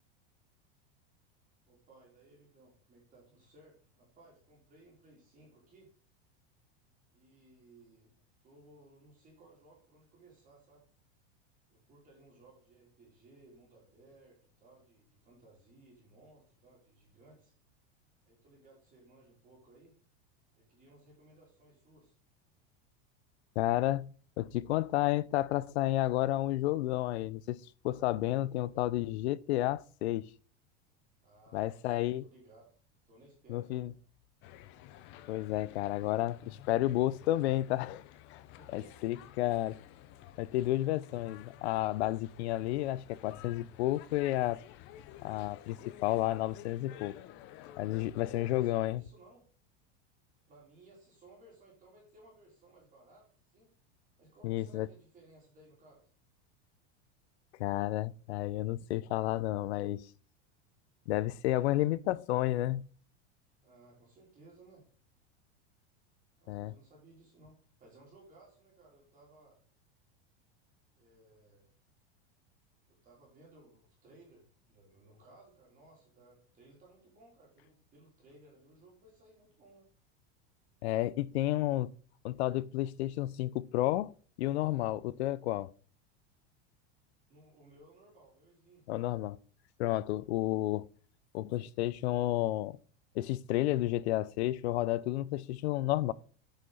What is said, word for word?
Ô pai, daí, amigão, como é que tá? Tudo certo? Rapaz, comprei um Play cinco aqui e tô, não sei qual jogo, por onde começar, sabe? Eu curto ali uns jogos de R P G, mundo aberto e tal, de, de fantasia, de monstros e tal, de gigantes. Aí tô ligado que você manja um pouco aí, eu queria umas recomendações suas. Cara, vou te contar, hein? Tá pra sair agora um jogão aí. Não sei se você ficou sabendo, tem um tal de G T A seis. Ah, Vai tô sair ligado. Tô na no espera já. fim. Pois é, cara. Agora espere o bolso também, tá? Vai ser, cara. Vai ter duas versões. A basiquinha ali, acho que é quatrocentos e pouco, e a, a principal lá, novecentos e pouco. Mas vai ser um Não jogão, sabia hein? disso não. Pra mim ia ser só uma versão, então vai ter uma versão mais barata, sim? Mas qual que Isso, vai. seria a diferença daí no caso? Cara, aí eu não sei falar não, mas deve ser algumas limitações, né? Ah, com certeza, né? Nossa, eu É. não sabia disso não. Mas é um jogaço, né, cara? Eu tava, é, eu tava vendo os trailers, no, no caso, cara. Nossa, tá, o trailer tá muito bom, cara. Pelo, pelo trailer ali, o jogo vai sair muito bom, né? É, e tem um, um tal de PlayStation cinco Pro e o normal. O teu é qual? No, o meu é o normal, o meu é Slim. É o normal. Pronto, o, o PlayStation. Esses trailers do G T A seis foi rodar tudo no PlayStation normal.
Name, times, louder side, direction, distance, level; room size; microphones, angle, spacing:
voice 1, 1.7-5.9 7.1-8.2 8.4-10.9 11.7-17.5 18.2-20.0 20.5-22.2 31.2-32.7 33.1-34.0 38.6-39.2 48.3-49.5 50.5-53.7 54.2-56.1 61.4-62.1 63.6-64.9 66.4-69.6 71.0-71.7 72.9-79.9 87.3-88.9, right 2 dB, 25° right, 3.2 m, -60 dB
voice 2, 23.6-24.1 24.4-27.6 27.8-30.3 31.5-32.2 33.5-33.9 35.3-38.0 38.3-38.4 38.7-39.8 40.4-44.6 45.2-45.8 46.0-47.2 47.8-49.0 54.4-54.9 57.6-60.1 61.1-62.9 66.5-66.7 80.8-81.9 82.2-84.1 84.4-85.7 88.9-89.4 89.8-90.9 91.3-92.8 93.2-96.1, left 15 dB, 85° left, 0.5 m, -31 dB
sound 1, 34.4-48.7, left 12 dB, 35° left, 0.5 m, -52 dB
8.1 x 5.8 x 4.0 m
supercardioid pair, 150°, 32 cm